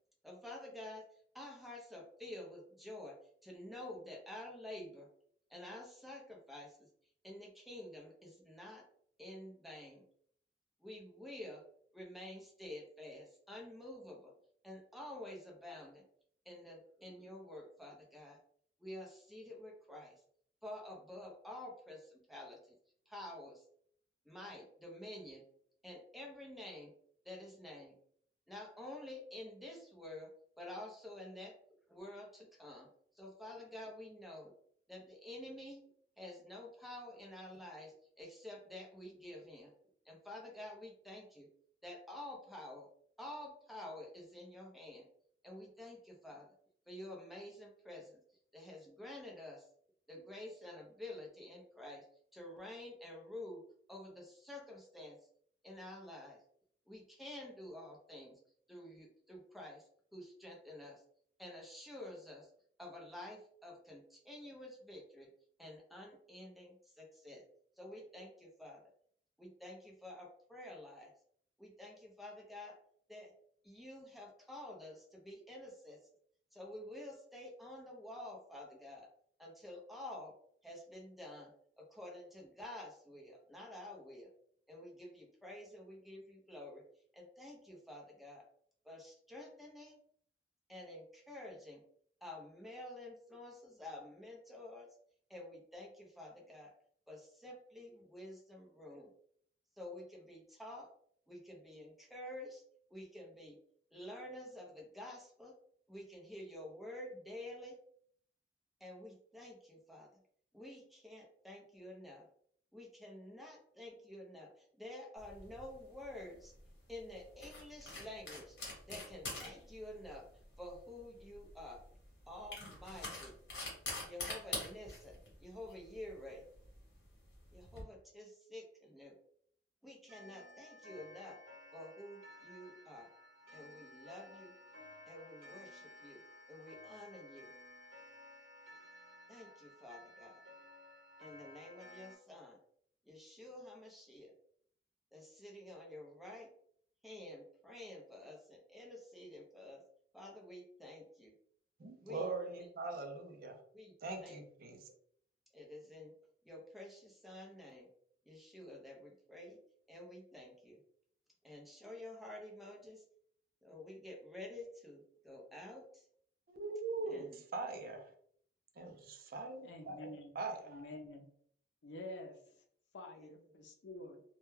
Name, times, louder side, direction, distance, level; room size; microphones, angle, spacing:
voice 1, 0.2-1.0 1.3-5.1 5.5-6.9 7.2-8.8 9.2-10.0 10.8-11.6 11.9-14.3 14.6-16.0 16.5-18.4 18.8-20.1 20.6-22.6 23.1-23.6 24.3-25.4 25.8-26.9 27.2-27.9 28.5-30.3 30.6-31.5 31.9-32.9 33.1-34.5 34.9-35.8 36.2-39.7 40.1-41.5 41.8-42.9 43.2-45.1 45.4-46.5 46.9-48.2 48.5-49.6 50.1-52.1 52.3-53.6 53.9-55.2 55.6-56.4 56.9-58.4 58.7-61.0 61.4-62.5 62.8-65.3 65.6-67.4 67.8-68.8 69.4-71.1 71.6-72.8 73.1-73.3 73.6-76.0 76.5-79.1 79.4-80.3 80.6-84.3 84.7-86.8 87.1-88.4 88.8-90.0 90.7-91.8 92.2-94.9 95.3-96.7 97.1-99.1 99.8-100.9 101.3-102.6 102.9-103.6 103.9-105.5 105.9-107.8 108.8-110.1 110.5-112.3 112.7-116.5 116.9-118.6 118.9-120.3 120.6-121.8 122.3-123.4 124.0-126.4 127.5-129.2 129.8-131.4 131.7-133.1 133.5-134.5 135.1-136.2 136.5-137.5 139.3-140.4 141.2-142.6 143.1-144.3 145.1-146.5 147.0-149.8 150.1-151.3 152.0-152.3 153.7-154.4 155.5-156.1 156.4-157.9 158.3-159.6 159.9-160.8 161.4-163.0 163.6-166.0 167.1-167.4 173.2-173.3, left 1 dB, ahead, 0.6 m, -50 dB
sound 1, 115.2-127.8, left 2 dB, 70° left, 1.0 m, -47 dB
Clock, 130.1-142.2, left 2 dB, 85° right, 0.9 m, -56 dB
voice 2, 151.8-153.6 154.0-154.9 166.5-168.1 168.8-170.8, right 3 dB, 55° right, 0.4 m, -42 dB
voice 3, 169.6-170.3 170.7-171.3 171.8-172.4 172.9-174.2, left 1 dB, 85° left, 0.5 m, -48 dB
2.2 x 2.1 x 3.1 m
head